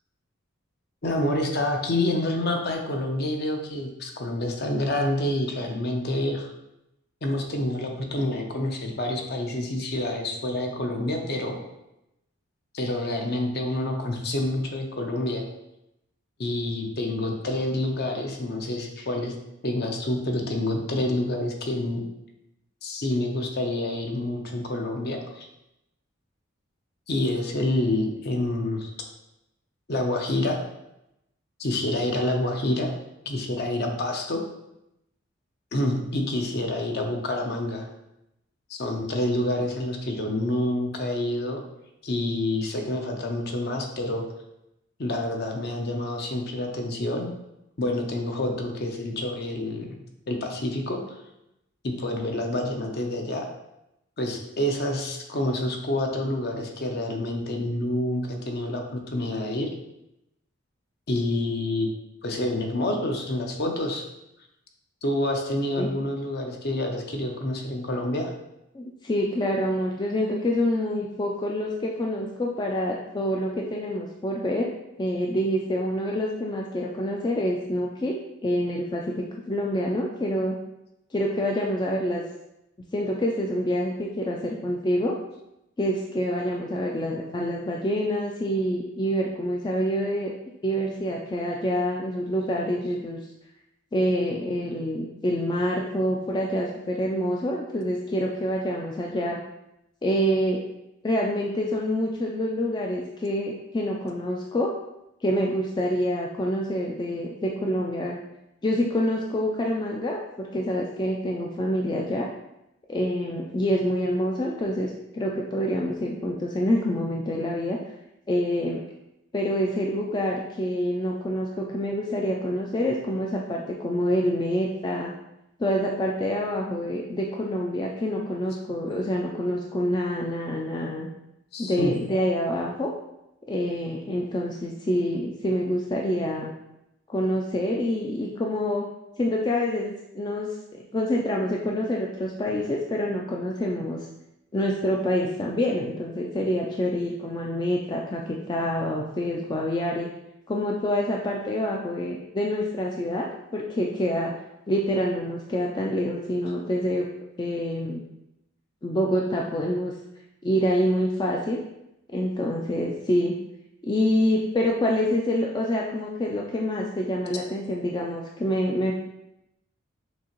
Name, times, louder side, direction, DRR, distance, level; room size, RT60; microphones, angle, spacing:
voice 1, 1.0-6.5 7.2-11.6 12.7-15.4 16.4-19.3 19.6-22.0 22.8-25.5 27.1-28.9 29.9-30.6 31.6-32.9 33.3-34.4 35.7-37.9 38.7-41.6 42.0-44.3 45.0-47.3 47.8-49.9 50.3-51.2 51.8-53.5 54.2-59.7 61.1-61.9 62.2-64.0 65.0-68.3 131.5-131.9, left 1 dB, 50° left, 3 dB, 0.7 m, -28 dB
voice 2, 68.7-74.7 75.0-80.6 81.1-82.2 82.9-85.2 85.8-90.3 90.6-93.2 93.9-99.4 100.0-100.6 101.0-104.7 105.2-108.2 108.6-112.3 112.9-117.8 118.3-118.8 119.3-125.1 125.6-131.1 131.6-132.9 133.5-136.5 137.1-138.8 139.2-144.1 144.5-150.1 150.5-154.3 154.7-157.1 157.4-158.0 158.8-159.9 160.4-161.6 162.1-163.3 163.8-168.9, equal, 20° left, -1 dB, 0.3 m, -26 dB
6.1 x 2.8 x 2.9 m, 0.87 s
head